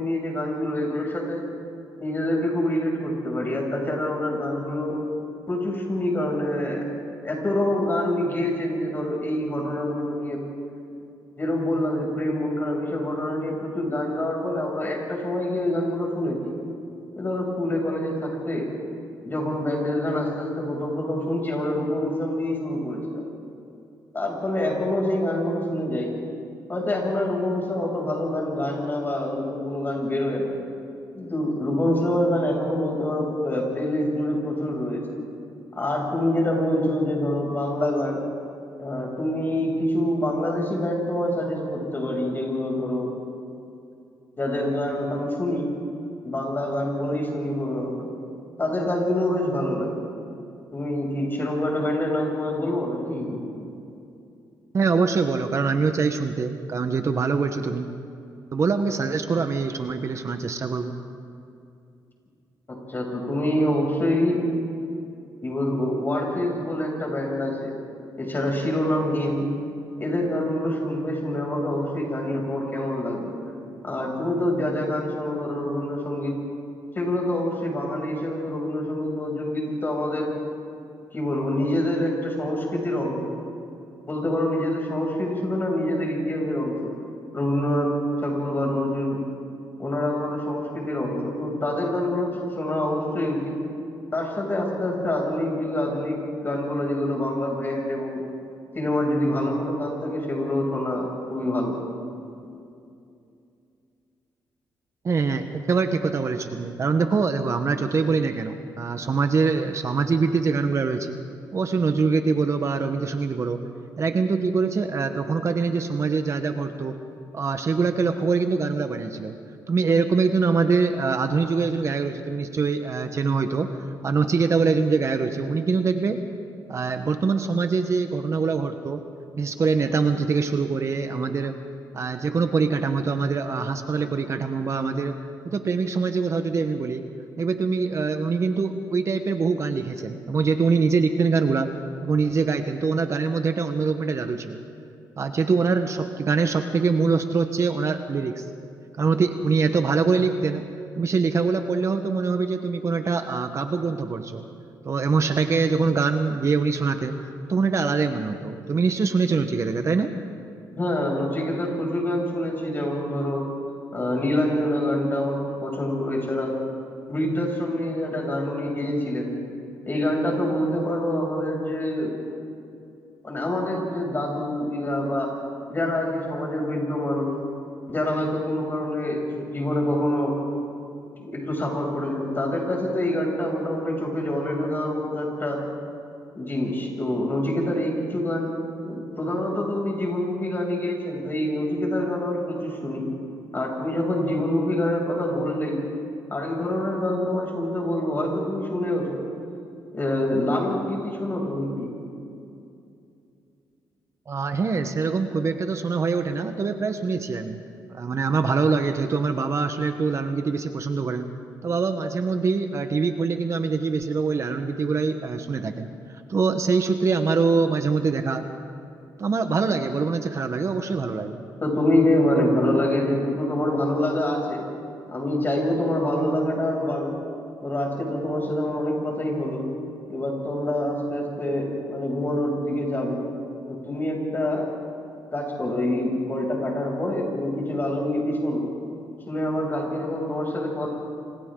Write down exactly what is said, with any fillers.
নিয়ে যে গানগুলো এগুলোর সাথে নিজেদেরকে খুব রিলেট করতে পারি। আর তাছাড়া ওনার গানগুলো প্রচুর শুনি, কারণ এত রকম গান উনি গেয়েছেন যে ধরো এই ঘটনাগুলো নিয়ে, যেরকম বললাম যে প্রেম মন খারাপ এসব ঘটনা নিয়ে প্রচুর গান গাওয়ার ফলে আমরা একটা সময় গিয়ে ওই গানগুলো শুনেছি। ধরো স্কুলে কলেজে থাকতে যখন ব্যান্ডের গান আস্তে আস্তে প্রথম প্রথম শুনছি, আমরা রূপম ইসলাম দিয়েই শুরু করেছিলাম। তার ফলে এখনো সেই গানগুলো শুনে যাই। হয়তো এখন আর রূপম ইসলাম অত ভালো গান গান না, বা নতুন কোনো গান বেরোয় না, কিন্তু রূপম ইসলামের গান এখনো বলতে পারো প্লে লিস্ট জুড়ে প্রচুর রয়েছে। আর তুমি যেটা বলছো যে ধরো বাংলা গান, আহ, তুমি কিছু বাংলাদেশি ব্যান্ড তোমায় সাজেস্ট করতে পারি, যেগুলো ধরো যাদের গান আমি শুনি, বাংলা গান বলেই শুনি প্রধানত, তাদের গানগুলো বেশ ভালো লাগে। তুমি কি সেরকম একটা ব্যান্ডের নাম তোমায় বলবো নাকি? হ্যাঁ, অবশ্যই বলো, কারণ আমিও চাই শুনতে। কারণ যেহেতু ভালো বলছো তুমি, তো বলো, আমাকে সাজেস্ট করো, আমি সময় পেলে শোনার চেষ্টা করবো। আচ্ছা, তো তুমি অবশ্যই, কি বলবো, ওয়ারফেজ বলে একটা ব্যান্ড আছে, এছাড়া শিরোনামহীন, এদের গানগুলো শুনবে, শুনে আমাকে অবশ্যই জানিও তোমার কেমন লাগলো। আর তুমি তো যা যা গান শোনো, ধরো রবীন্দ্রসঙ্গীত, সেগুলো তো অবশ্যই, বাঙালি হিসেবে তো রবীন্দ্রসঙ্গীত নজরুলগীতি তো আমাদের, কি বলবো, নিজেদের একটা সংস্কৃতির অংশ। বলতে পারো নিজেদের সংস্কৃতি শুধু না, নিজেদের ইতিহাসের অংশ। রবীন্দ্রনাথ ঠাকুর বা নজরুল, ওনারা আমাদের সংস্কৃতির অংশ, তো তাদের গানগুলো শোনা অবশ্যই উচিত। তার সাথে আস্তে আস্তে আধুনিক যুগে আধুনিক গানগুলো, যেগুলো বাংলা ব্যান্ড এবং সিনেমার যদি ভালো ভালো গান থাকে, সেগুলো শোনা খুবই ভালো। হ্যাঁ, হ্যাঁ, একেবারে ঠিক কথা বলেছো তুমি। কারণ দেখো দেখো আমরা যতই বলি না কেন, আহ, সমাজের সামাজিক ভিত্তিক যে গানগুলো রয়েছে, অবশ্যই নজরুল গীতি বলো বা রবীন্দ্রসঙ্গীত বলো, এরা কিন্তু কি করেছে, আহ, তখনকার দিনে যে সমাজে যা যা করতো, আহ, সেগুলাকে লক্ষ্য করে কিন্তু গানগুলো বানিয়েছিল। তুমি এরকম একজন আমাদের আহ, আধুনিক যুগে একজন গায়ক রয়েছে, তুমি নিশ্চয়ই আহ, চেনো হয়তো, আর নচিকেতা বলে একজন যে গায়ক রয়েছে, উনি কিন্তু দেখবে আহ, বর্তমান সমাজে যে ঘটনাগুলো ঘটতো, বিশেষ করে নেতা মন্ত্রী থেকে শুরু করে আমাদের আহ, যে কোনো পরিকাঠামো, তো আমাদের আহ, হাসপাতালে পরিকাঠামো বা আমাদের হয়তো প্রেমিক সমাজের কোথাও যদি আমি বলি, দেখবে তুমি আহ, উনি কিন্তু ওই টাইপের বহু গান লিখেছেন। এবং যেহেতু উনি নিজে লিখতেন গানগুলা এবং নিজে গাইতেন, তো ওনার গানের মধ্যে একটা অন্যরকম একটা জাদু ছিল। আর যেহেতু ওনার সব গানের সব থেকে মূল অস্ত্র হচ্ছে ওনার লিরিক্স, কারণ উনি উনি এত ভালো করে লিখতেন, তুমি সেই লেখাগুলো পড়লে হয়তো মনে হবে যে তুমি কোনো একটা আহ, কাব্যগ্রন্থ পড়ছো। তো এবং সেটাকে যখন গান গিয়ে উনি শোনাতেন, তখন এটা আলাদাই মনে হতো। তুমি নিশ্চয়ই শুনেছো নচিকেতাকে, তাই না? হ্যাঁ, নচিকেতার প্রচুর গান শুনেছি, যেমন ধরো আহ নীলাঞ্জনা গানটা আমার খুব পছন্দ। এছাড়া বৃদ্ধাশ্রম নিয়ে যে একটা গান উনি গেয়েছিলেন, এই গানটা তো বলতে পারো আমাদের যে, মানে আমাদের যে দাদু দিদা বা যারা আর কি সমাজের বৃদ্ধ মানুষ, যারা হয়তো কোনো কারণে জীবনে কখনো একটু সাফার করেছেন, তাদের কাছে তো এই গানটা মোটামুটি চোখে জল এনে দেওয়ার মতো একটা জিনিস। তো নচিকেতার এই কিছু গান, প্রধানত তো উনি জীবনমুখী গানই গেয়েছেন, তো এই নচিকেতার গান আমি প্রচুর শুনি। আর তুমি যখন জীবনমুখী গানের কথা বললেই, আরেক ধরনের গান তোমায় শুনতে বলবো, হয়তো তুমি শুনেওছো, আহ, লালন গীতি শোনো তুমি কি? আহ হ্যাঁ, সেরকম খুব একটা তো শোনা হয়ে ওঠে না, তবে প্রায় শুনেছি আমি। আহ, মানে আমার ভালো লাগে, যেহেতু আমার বাবা আসলে একটু লালন গীতি বেশি পছন্দ করেন। তো বাবা মাঝে মধ্যেই টিভি খুললে কিন্তু আমি দেখি বেশিরভাগ ওই লালন গীতি গুলাই শুনে থাকেন। তো সেই সূত্রে আমারও মাঝে মধ্যে দেখা। তো আমার ভালো লাগে, বলবো না যে খারাপ লাগে, অবশ্যই ভালো লাগে। তো তুমি যে, মানে ভালো লাগে যেটুকু তোমার ভালো লাগা আছে, আমি চাইবো তোমার ভালো লাগাটা আরো বাড়ুক। ধরো আজকে তো তোমার সাথে আমার অনেক কথাই হলো, এবার তো আমরা আস্তে আস্তে মানে ঘুমানোর দিকে যাব। তো তুমি একটা কাজ করো, এই কলটা কাটার পরে তুমি কিছু লালন গীতি শোনো, শুনে আবার কালকে যখন তোমার সাথে কথা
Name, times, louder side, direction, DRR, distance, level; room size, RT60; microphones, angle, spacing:
voice 1, 0.0-1.4 2.0-5.0 5.5-6.9 7.2-10.4 11.4-16.5 17.2-18.7 19.2-23.3 24.1-26.1 26.7-30.5 31.1-35.2 35.7-38.2 38.8-43.1 44.4-45.7 46.2-48.1 48.6-50.0 50.7-53.4 62.7-64.4 65.4-67.7 68.2-69.5 70.0-73.3 73.8-76.4 77.0-80.3 81.1-83.4 84.1-86.9 87.3-88.0 88.2-89.2 89.8-93.6 94.1-98.2 98.7-101.8 160.8-163.4 163.9-166.6 167.1-169.3 169.9-172.2 173.2-175.3 175.7-177.3 177.9-180.4 181.2-185.6 186.3-188.5 188.9-193.1 193.5-195.8 196.3-199.2 199.9-202.1 221.6-224.7 225.1-227.1 227.6-229.7 230.1-233.2 233.7-234.7 235.3-238.7 239.3-240.9, left 1 dB, 30° left, -1 dB, 7.0 m, -26 dB
voice 2, 54.7-57.9 58.5-60.9 105.0-111.2 111.5-113.6 114.0-117.0 117.3-119.4 119.7-126.2 126.7-129.0 129.3-131.5 131.9-135.2 135.4-137.0 137.4-141.7 142.0-144.6 145.2-148.5 149.0-150.6 151.0-154.4 154.8-157.2 157.5-160.1 204.3-207.6 207.9-211.3 211.6-218.5 219.2-221.4, right 4 dB, 45° right, 7 dB, 1.1 m, -24 dB
29.5 x 26.5 x 3.8 m, 2.5 s
cardioid pair, 95°, 7 cm